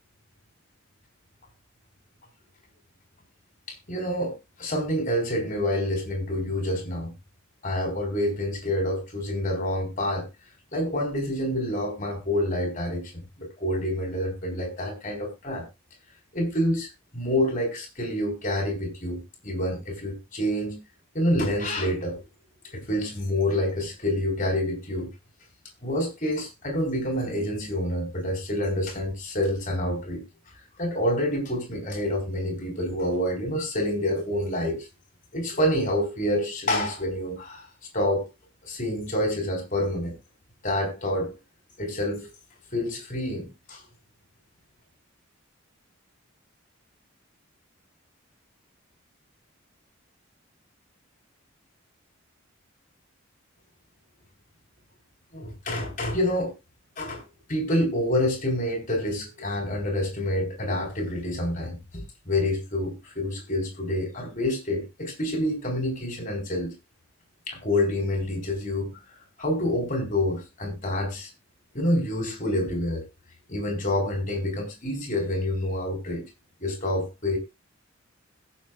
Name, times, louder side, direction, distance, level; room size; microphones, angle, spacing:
voice 1, 3.7-7.1 7.6-10.3 10.7-15.7 16.3-20.8 21.1-22.2 22.7-25.1 25.8-30.2 30.8-34.9 35.3-37.7 37.9-38.3 38.6-40.1 40.6-41.3 41.8-42.3 42.7-43.8 55.3-56.5 57.0-57.2 57.5-66.7 67.5-71.3 71.7-73.0 73.5-76.2 76.6-77.4, left 1 dB, 35° left, 4.1 m, -27 dB
21.5 x 7.3 x 2.3 m
head